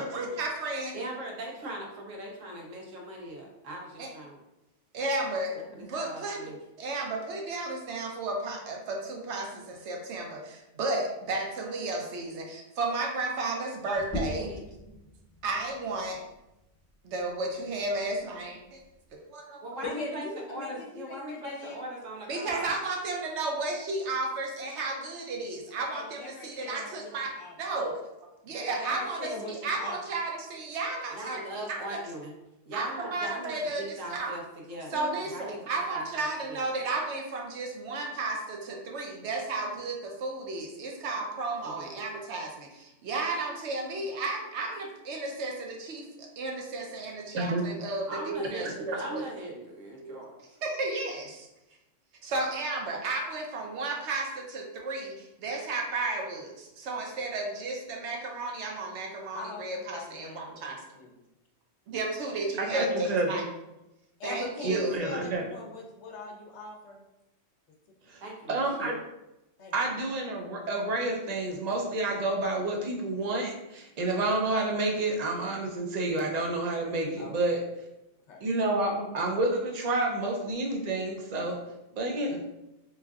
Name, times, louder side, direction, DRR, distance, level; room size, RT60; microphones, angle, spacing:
voice 1, 0.0-0.9 4.0-4.1 4.9-14.5 15.4-16.2 17.0-18.8 19.3-19.6 22.3-27.3 27.6-28.0 28.4-31.4 31.7-32.0 32.7-34.4 34.9-49.2 50.0-50.1 50.6-51.5 52.2-60.8 61.9-63.4 64.2-65.0, right 2 dB, 70° right, 1 dB, 0.9 m, -33 dB
voice 2, 0.9-4.4 5.7-6.6 14.3-14.6 19.6-22.8 31.1-32.3 32.7-34.4 34.7-35.0 35.3-35.6 35.9-36.6 41.8-42.0 48.1-50.3 68.2-68.9, right 1 dB, 90° right, -1 dB, 1.2 m, -40 dB
sound 1, 13.9-19.2, left 1 dB, 15° left, 0.8 m, -42 dB
voice 3, 19.8-21.8 25.9-27.5 28.8-30.0 34.9-35.4 59.3-61.1 64.2-67.0 69.6-69.7 77.2-77.4 78.3-78.5, left 3 dB, 70° left, 0 dB, 0.9 m, -41 dB
voice 4, 62.6-63.5 64.6-65.4 68.1-68.2 68.5-69.0 69.7-77.6 78.4-81.6 81.9-82.4, right 2 dB, 50° right, 0 dB, 0.5 m, -29 dB
3.6 x 3.1 x 2.3 m, 0.93 s
omnidirectional pair, 1.3 m